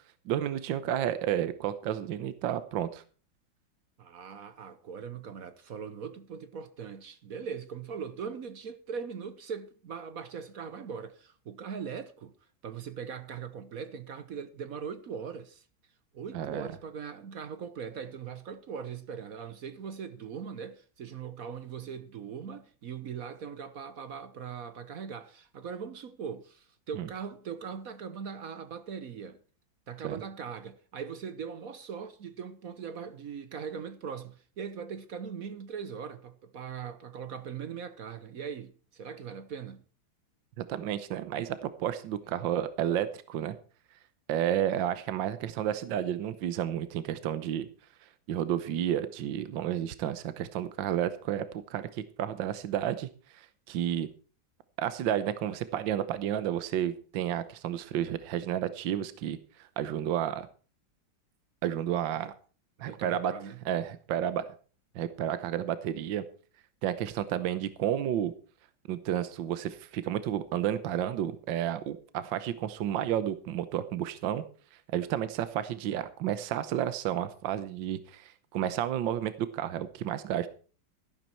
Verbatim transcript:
Dois minutinhos, carre... é, coloca gasolina e tá pronto. Ah, agora, meu camarada, tu falou no outro ponto importante. Beleza, como falou, dois minutinhos, três minutos, você ba- abastece o carro e vai embora. O carro elétrico, para você pegar a carga completa, tem carro que de- demora oito horas. Oito horas É, para ganhar a carga completa. Aí tu não vai ficar oito horas esperando, a não ser que você durma, né? Seja um local onde você durma e, o- e lá tem um lugar para carregar. Agora vamos supor, teu hum, carro, teu carro está acabando a, a bateria. Tá acabando a certo. carga. Aí você deu a maior sorte de ter um ponto de, aba- de carregamento próximo. E aí tu vai ter que ficar no mínimo três horas para colocar pelo menos meia carga. E aí, será que vale a pena? Exatamente, né? Mas a proposta do carro elétrico, né? É, eu acho que é mais a questão da cidade. Ele não visa muito em questão de, de rodovia, de longas distâncias. A questão do carro elétrico é pro cara que vai rodar na cidade, que a cidade, né? Como você pareando, pareando, você tem a questão dos freios regenerativos que ajudam a, ajudam a recuperar, a Recarregar, bate- né? é, recuperar, a ba- recuperar a carga da bateria. Tem a questão também de como no trânsito você fica muito andando e parando, é, o- a faixa de consumo maior do motor a combustão é justamente essa faixa de ah, começar a aceleração, a fase de começar o movimento do carro, é o que mais gasta.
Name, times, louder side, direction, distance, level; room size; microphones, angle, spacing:
voice 1, 0.3-3.0 16.3-16.7 27.0-27.1 30.0-30.2 40.6-43.5 44.3-47.7 48.3-54.1 54.8-60.5 61.6-62.3 62.8-63.3 63.6-64.5 64.9-66.2 66.8-68.3 68.9-74.4 74.9-80.5, right 10 dB, 70° right, 1.5 m, -31 dB
voice 2, 4.0-12.3 12.6-15.6 16.1-29.4 29.9-39.8 62.1-62.3 62.8-63.6, right 6 dB, 55° right, 1.1 m, -40 dB
13.5 x 11.5 x 4.5 m
omnidirectional pair, 2.2 m